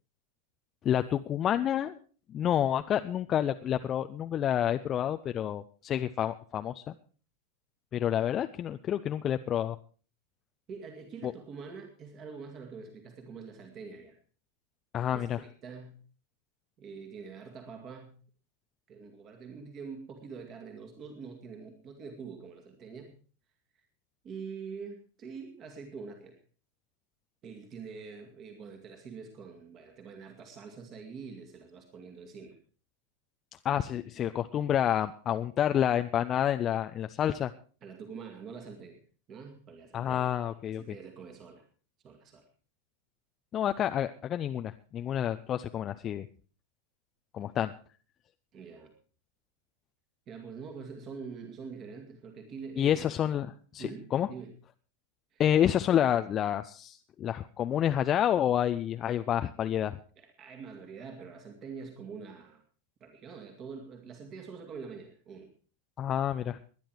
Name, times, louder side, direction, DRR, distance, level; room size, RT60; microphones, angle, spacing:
voice 1, 0.8-2.0 2.3-6.9 7.9-9.8 11.2-11.3 14.9-15.4 33.6-37.5 39.9-40.8 43.5-46.3 47.3-47.7 52.8-53.5 53.7-54.3 55.4-60.0 66.0-66.6, left 10 dB, 30° left, 9 dB, 0.6 m, -29 dB
voice 2, 10.7-14.2 15.1-16.0 16.8-18.2 18.9-23.1 23.7-23.9 24.2-26.4 27.4-32.6 37.8-39.0 39.3-41.7 42.0-42.5 47.4-47.5 48.5-48.9 50.3-53.1 53.8-54.5 55.3-55.4 60.2-62.6 63.0-65.5, right 5 dB, 30° right, 4 dB, 2.3 m, -45 dB
20.5 x 10.5 x 4.7 m, 0.40 s
figure-of-eight pair, 90°, 0 cm